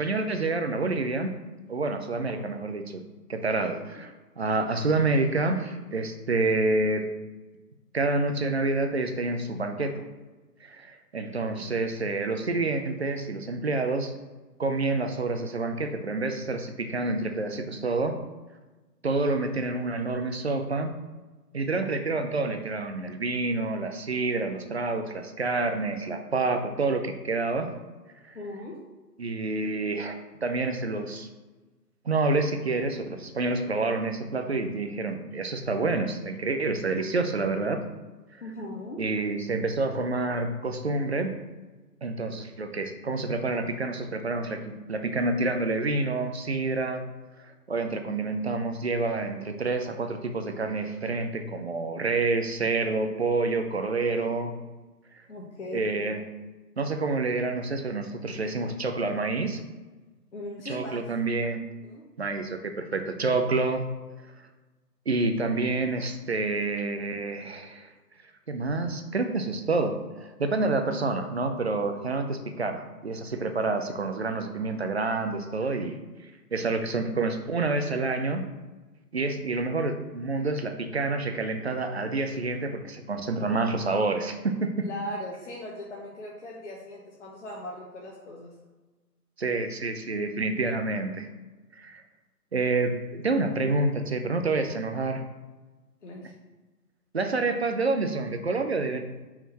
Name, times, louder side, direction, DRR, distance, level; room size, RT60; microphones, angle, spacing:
voice 1, 0.0-1.3 1.7-3.0 3.3-7.1 7.9-10.0 10.6-14.2 14.6-18.2 19.0-20.9 21.5-27.7 28.3-28.4 29.2-31.3 32.0-37.9 38.3-38.4 39.0-41.3 42.0-47.0 47.7-54.6 55.7-56.2 56.8-59.6 60.7-61.6 62.2-63.8 65.1-67.9 68.5-76.0 76.5-78.5 79.1-84.9 89.4-91.3 91.8-92.0 92.5-95.2 97.1-99.0, right 3 dB, 40° right, 6 dB, 0.6 m, -28 dB
voice 2, 11.3-11.8 28.3-28.8 38.4-39.0 55.3-56.0 60.3-61.0 61.8-62.0 84.8-88.5 96.0-96.3, left 1 dB, 45° left, -2 dB, 1.1 m, -39 dB
5.8 x 4.5 x 4.3 m, 1.2 s
figure-of-eight pair, 145°, 49 cm